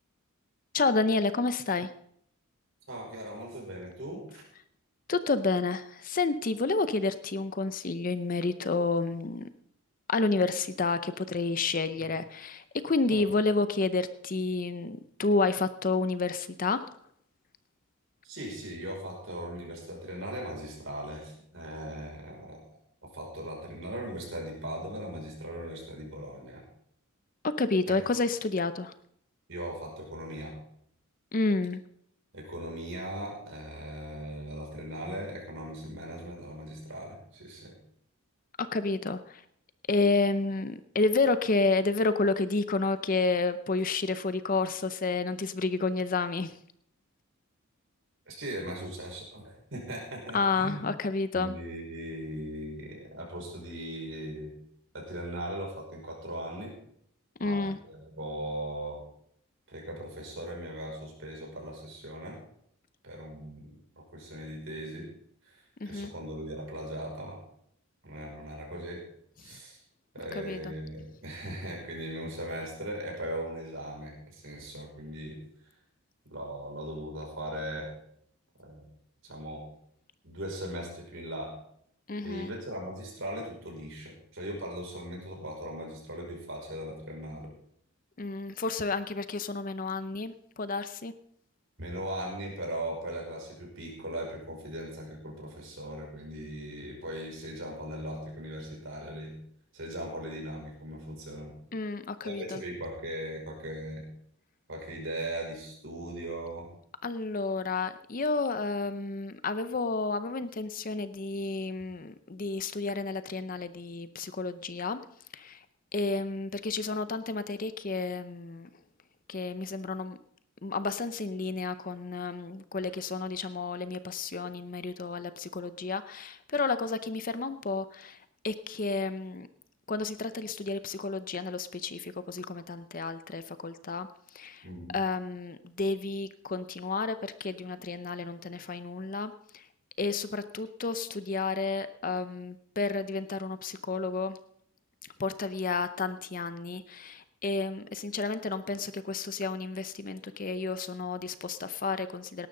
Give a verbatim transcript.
Ciao Daniele, come stai? Ciao Chiara, molto bene. Tu? Tutto bene? Senti, volevo chiederti un consiglio in merito mh, all'università che potrei scegliere e quindi Mm. volevo chiederti, mh, tu hai fatto università? Sì, sì, io ho fatto l'università triennale e magistrale. Eh, ho fatto la triennale all'Università di Padova e la magistrale all'Università di Bologna. Ho capito, e cosa hai Ecco, studiato? io ho fatto economia. Mm, Economia, eh, dalla triennale, Economics and Management dalla magistrale. Sì, sì. ho capito. Ehm, ed è vero che, ed è vero quello che dicono che puoi uscire fuori corso se non ti sbrighi con gli esami? Sì, è mai successo. Ah, ho capito. Quindi, a posto di la triennale l'ho fatto in quattro anni. No, Mm, perché, ero- perché il professore mi aveva sospeso per la sessione per un- una questione di tesi, che mhm, secondo lui era plagiata, ma non era, non era così. ho capito. E- quindi un semestre e poi avevo un esame, nel senso, quindi l'ho l'ho dovuta fare, eh, diciamo, due semestri più in là. E Mhm. invece la magistrale è tutto liscio. Cioè io paradossalmente ho trovato la magistrale più facile della triennale. Mm, forse anche perché sono meno anni, può darsi. Meno anni, però poi la classe è più piccola, hai più confidenza anche col professore, quindi poi sei già un po' nell'ottica universitaria lì, sai già un po' le dinamiche, come funzionano. Mm, ho Te invece capito. avevi qualche, qualche, qualche idea di studio? Allora, io ehm, avevo, avevo intenzione di, di studiare nella triennale di psicologia, ehm, perché ci sono tante materie che, mm, che mi sembrano abbastanza in linea con ehm, quelle che sono, diciamo, le mie passioni in merito alla psicologia, però la cosa che mi ferma un po' è che mm, quando si tratta di studiare psicologia nello specifico, così come tante altre facoltà, Mm. ehm, devi continuare perché di una triennale non te ne fai nulla e soprattutto studiare ehm, per diventare uno psicologo porta via tanti anni e, e sinceramente non penso che questo sia un investimento che io sono disposta a fare, considerato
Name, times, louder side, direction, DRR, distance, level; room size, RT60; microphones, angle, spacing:
voice 1, 0.7-1.9 5.1-9.5 10.1-16.9 27.4-28.9 31.3-31.8 38.6-39.4 39.9-46.6 50.3-51.6 57.4-57.8 65.8-66.1 69.5-69.6 70.3-70.7 82.1-82.5 88.2-91.1 101.7-102.6 107.0-115.0 115.3-115.6 115.9-118.7 119.3-120.2 120.6-129.5 129.9-139.7 140.0-144.4 145.0-152.5, left 3 dB, 40° left, 12 dB, 0.6 m, -30 dB
voice 2, 2.9-4.4 12.0-12.1 13.1-13.2 18.2-22.6 23.1-26.6 27.9-28.0 29.5-30.5 32.3-37.8 48.3-50.8 51.3-54.5 54.9-56.8 57.4-59.1 59.7-62.4 63.0-65.1 65.5-67.4 68.0-69.1 69.4-69.8 70.1-75.4 76.3-77.9 78.6-78.9 79.2-79.7 80.2-81.6 82.2-87.5 91.8-99.3 99.7-101.6 102.2-104.0 104.7-106.7 134.6-135.0, right 1 dB, 60° right, -1 dB, 5.7 m, -39 dB
18.0 x 12.0 x 3.8 m, 0.68 s
head